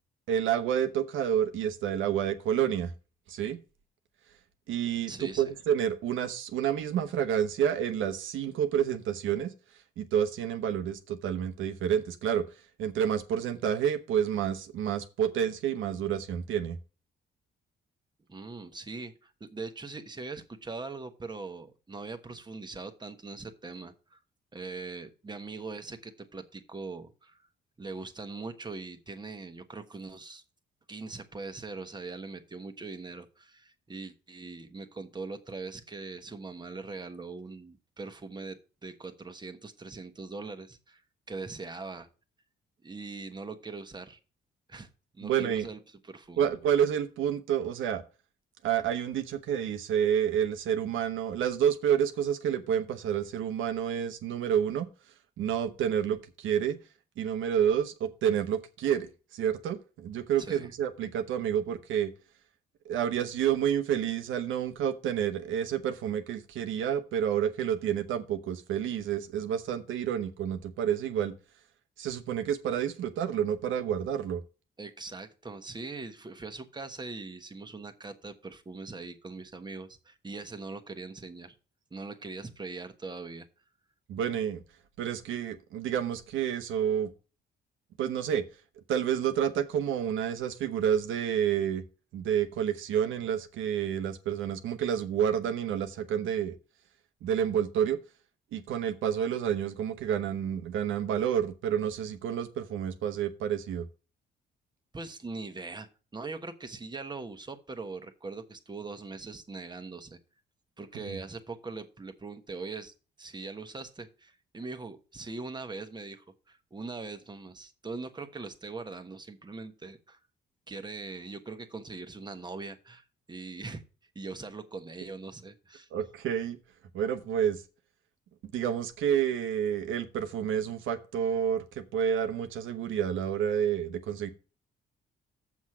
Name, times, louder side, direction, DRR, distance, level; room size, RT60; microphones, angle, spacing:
voice 1, 0.3-2.9 3.3-3.6 4.7-9.5 10.0-12.4 12.8-16.8 45.2-45.7 46.4-48.0 48.6-54.9 55.4-56.8 57.2-62.1 62.8-71.3 72.0-74.4 84.1-84.6 85.0-87.1 88.0-88.4 88.9-91.8 92.1-96.6 97.2-98.0 98.5-103.9 111.1-111.2 125.9-126.6 126.9-127.6 128.5-134.3, right 9 dB, 80° right, 8 dB, 1.1 m, -29 dB
voice 2, 5.1-5.4 18.3-24.2 24.5-27.4 27.8-30.4 30.9-41.0 41.3-42.1 42.8-44.2 44.7-44.9 45.1-46.5 60.4-60.7 74.8-81.6 81.9-83.5 104.9-105.9 106.1-110.2 110.8-120.2 120.7-123.8 124.1-125.9, right 3 dB, 20° right, 8 dB, 1.2 m, -41 dB
7.2 x 6.3 x 6.0 m, 0.34 s
cardioid pair, 90°, 20 cm